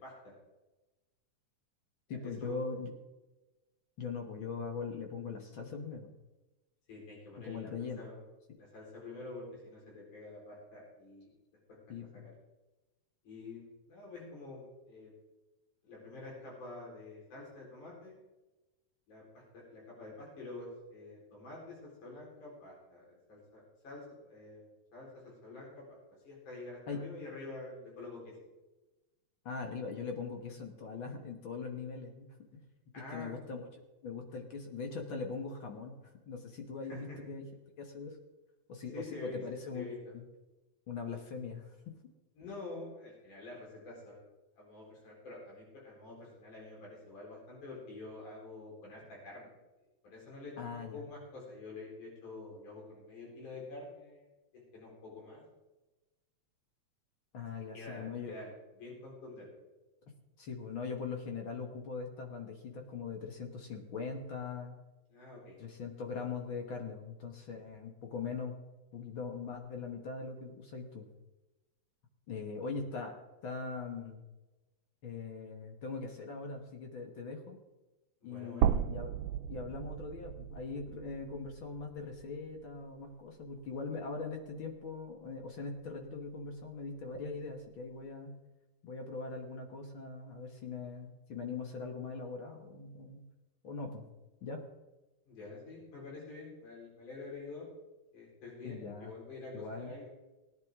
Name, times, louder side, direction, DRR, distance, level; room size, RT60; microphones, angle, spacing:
voice 1, 0.0-0.3 2.2-2.6 6.9-7.7 8.0-8.2 8.6-11.3 12.1-12.3 13.2-15.1 15.8-18.2 19.1-19.2 19.5-26.0 26.2-28.3 32.9-33.3 36.9-37.2 38.9-39.4 39.7-40.0 42.4-44.2 44.6-49.5 50.0-54.3 54.7-55.4 57.7-58.5 58.8-59.5 65.1-65.6 66.2-66.3 78.2-78.8 95.3-97.7 98.1-100.1, left 3 dB, 85° left, -4 dB, 5.7 m, -47 dB
voice 2, 2.1-2.9 4.0-6.1 7.4-8.1 11.9-12.3 26.9-27.1 29.5-32.6 33.0-37.5 37.8-38.2 38.7-39.9 40.1-40.3 40.9-42.0 50.6-51.1 57.3-58.4 60.4-64.7 65.6-68.5 68.9-71.1 72.3-74.2 75.0-77.6 78.2-79.1 79.5-88.3 88.8-93.2 93.6-94.1 94.4-94.6 98.6-99.1 99.5-99.9, left 4 dB, 50° left, 3 dB, 1.7 m, -41 dB
sound 1, 78.6-82.8 83.1-83.2 84.6-84.7, right 9 dB, 90° right, 2.1 m, -35 dB
18.5 x 10.5 x 3.7 m, 1.1 s
omnidirectional pair, 3.5 m